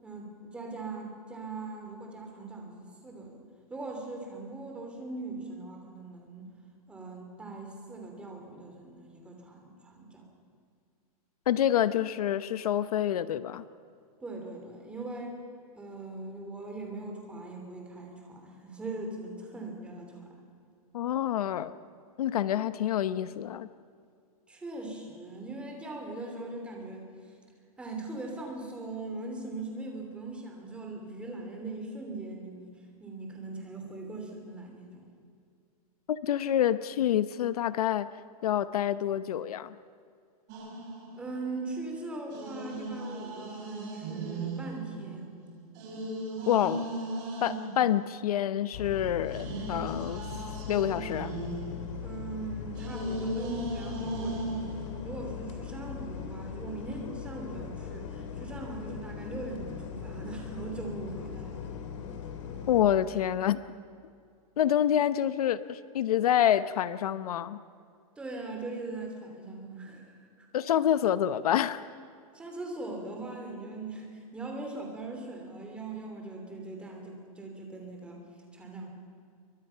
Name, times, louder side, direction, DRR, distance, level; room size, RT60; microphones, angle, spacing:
voice 1, 0.0-3.4 3.7-6.5 6.9-10.2 14.2-15.3 15.7-20.4 24.5-27.3 27.8-35.1 41.2-45.4 52.0-54.4 55.0-61.5 68.2-70.5 72.3-78.2 78.5-78.9, right 2 dB, 5° right, 1 dB, 3.0 m, -40 dB
voice 2, 11.5-13.6 20.9-21.7 22.2-23.7 36.1-38.1 38.4-39.8 46.5-46.9 47.4-50.3 50.7-51.3 62.7-63.6 64.6-67.6 70.5-71.8, left 10 dB, 75° left, 14 dB, 0.9 m, -27 dB
sound 1, 40.5-41.7 42.3-48.8 49.3-55.2, right 2 dB, 35° right, 6.3 m, -38 dB
sound 2, 48.7-62.8, left 7 dB, 50° left, 3.0 m, -40 dB
28.0 x 23.5 x 5.7 m, 2.3 s
supercardioid pair, 180°, 19 cm